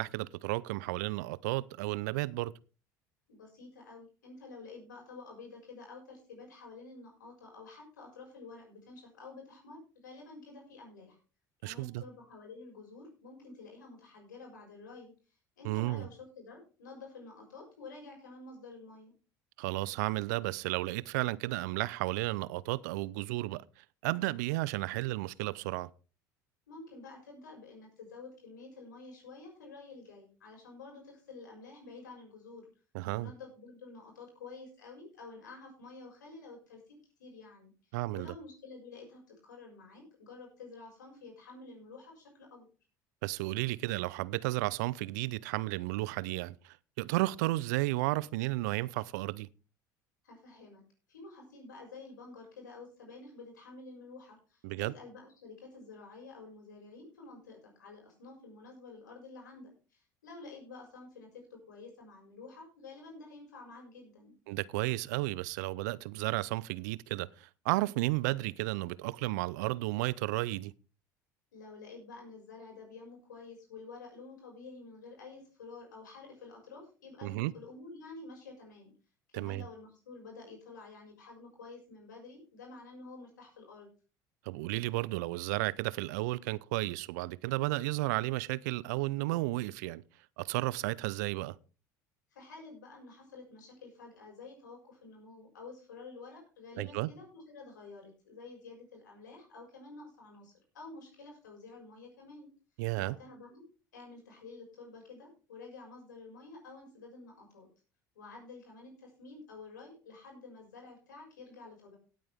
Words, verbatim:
كده بتتراكم حوالين النقطات أو النبات برضه. بسيطة أوي، أنت لو لقيت بقى طبقة بيضة كده أو ترسيبات حوالين النقاطة أو حتى أطراف الورق بتنشف أو بتحمر غالبا كده في أملاح. كمان أشوف ده. التربة حوالين الجذور ممكن تلاقيها متحجرة بعد الري. أنت بقى لو إمم. شفت ده نضف النقطات وراجع كمان مصدر المية. خلاص هاعمل ده، بس لو لقيت فعلًا كده أملاح حوالين النقطات أو الجذور بقى، أبدأ بإيه عشان أحل المشكلة بسرعة؟ ممكن بقى تبدأ بإنك تزود كمية المية شوية في الري الجاي علشان برضه تغسل الأملاح بعيد عن الجذور. أها. ونضف برضه النقطات كويس قوي أو انقعها في مية وخلي لو الترسيب كتير يعني. هاعمل ولو ده. المشكلة دي لقيتها بتتكرر معاك جرب تزرع صنف يتحمل الملوحة بشكل أكبر. بس قولي لي كده، لو حبيت أزرع صنف جديد يتحمل الملوحة دي يعني، يا ترى أختاره إزاي وأعرف منين إنه هينفع في أرضي؟ هافهمك، في محاصيل بقى زي البنجر كده أو السبانخ بتتحمل الملوحة. بجد؟ اسأل بقى الشركات الزراعية أو المزارعين في منطقتك على الأصناف المناسبة للأرض اللي عندك. لو لقيت بقى صنف نتيجته كويسة مع الملوحة غالبا ده هينفع معاك جدا. ده كويس أوي، بس لو بدأت بزرع صنف جديد كده، أعرف منين بدري كده إنه بيتأقلم مع الأرض ومَيّة الري دي؟ لو لقيت بقى إن الزرع ده بينمو كويس والورق لونه طبيعي من غير أي اصفرار أو حرق في الأطراف يبقى الم- اهم. الأمور يعني ماشية تمام. كمان تمام. لو المحصول بدأ يطلع يعني بحجم كويس من بدري ده معناه إن هو مرتاح في الأرض. طب قولي لي برضه، لو الزرع كده في الأول كان كويس وبعد كده بدأ يظهر عليه مشاكل أو النمو وقف يعني، أتصرف ساعتها إزاي بقى؟ في حالة بقى إن حصلت مشاكل فجأة زي توقف النمو أو اصفرار الورق غالبا أيوه. كده في حاجة اتغيرت زي زيادة الأملاح أو كمان نقص عناصر أو مشكلة في توزيع المية كمان. ياه! وقتها بقى اعمل تحليل للتربة كده وراجع مصدر المية أو انسداد النقطات. وعدل كمان التسميد أو الري لحد ما الزرع بتاعك يرجع لطبيعته.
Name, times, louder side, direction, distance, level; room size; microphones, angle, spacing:
voice 1, 0.0-2.5 11.6-12.0 15.6-16.1 19.6-23.6 24.0-25.9 32.9-33.3 37.9-38.3 43.2-49.5 54.6-54.9 64.5-70.7 77.2-77.5 79.3-79.7 84.5-90.0 90.4-91.6 96.8-97.1 102.8-103.1, right 20 dB, 75° right, 0.5 m, -33 dB
voice 2, 3.3-11.2 11.6-15.1 15.6-19.1 26.7-32.6 33.1-37.7 38.1-42.7 50.2-50.8 51.1-64.3 71.5-78.9 79.3-83.9 92.3-102.5 103.0-103.6 103.9-107.7 108.1-112.0, left 3 dB, 85° left, 6.3 m, -50 dB
18.0 x 8.5 x 3.5 m
hypercardioid pair, 75°, 10 cm